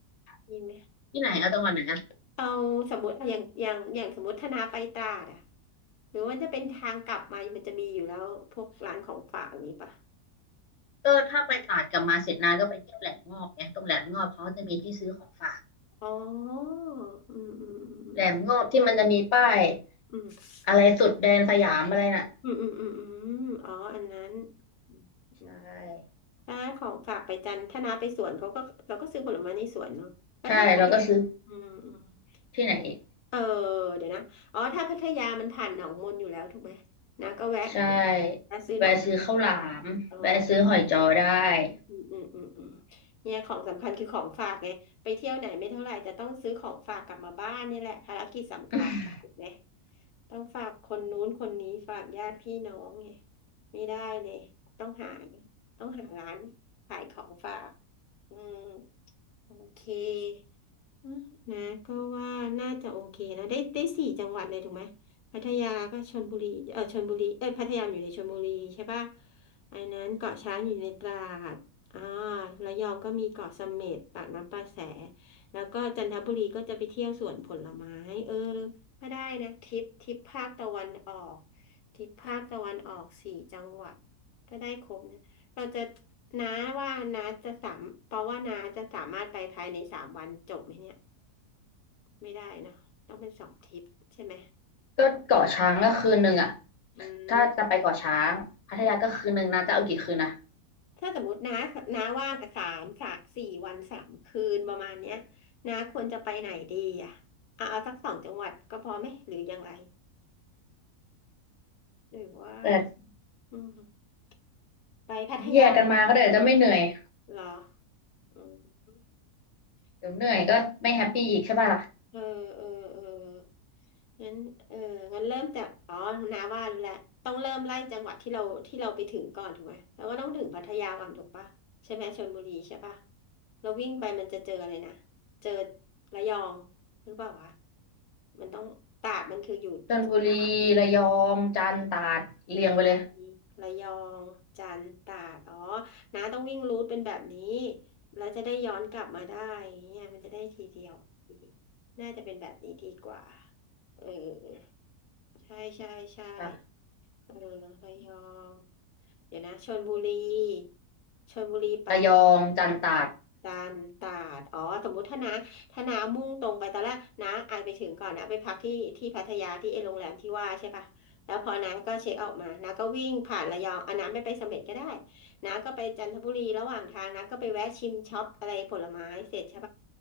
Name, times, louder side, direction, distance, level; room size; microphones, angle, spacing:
voice 1, 0.5-0.8 2.4-5.4 6.1-10.0 16.0-18.2 20.1-20.6 22.4-24.5 24.9-25.0 25.4-25.7 26.5-30.1 30.4-31.1 31.5-32.1 33.3-36.8 37.2-38.0 38.5-39.1 40.1-40.8 41.7-48.9 49.4-49.6 50.3-53.2 53.7-54.5 54.8-55.4 55.8-56.5 56.9-57.7 58.3-58.9 59.5-60.4 61.0-64.9 65.3-69.2 69.7-71.6 71.9-78.7 79.0-81.4 82.0-84.0 84.5-85.2 85.6-86.0 86.3-91.0 92.2-92.8 93.1-93.8 94.2-94.5 97.0-97.5 98.8-98.9 101.0-105.2 105.6-107.2 107.6-109.9 112.1-112.8 113.5-113.9 115.1-115.8 117.3-117.7 118.4-118.6 122.1-123.5 124.2-131.5 131.8-133.0 133.6-135.0 135.4-135.8 136.1-136.7 137.1-137.5 138.3-139.9 140.2-140.5 142.5-142.7 143.2-147.8 148.1-151.0 151.3-151.4 152.0-153.4 154.0-154.6 155.5-156.6 157.3-158.6 159.3-160.7 161.3-162.1 163.4-170.9 171.3-179.7, left 8 dB, 80° left, 1.2 m, -36 dB
voice 2, 1.1-2.0 11.0-15.1 15.4-15.6 18.1-19.8 20.7-22.3 25.6-26.0 30.5-31.2 32.5-33.0 37.7-38.4 38.8-41.7 48.7-49.2 95.0-96.6 97.3-100.3 112.6-112.9 115.4-117.0 120.0-121.9 139.9-143.0 156.4-156.5 161.9-163.1, left 5 dB, 55° left, 0.9 m, -24 dB
2.4 x 2.3 x 3.0 m
omnidirectional pair, 1.6 m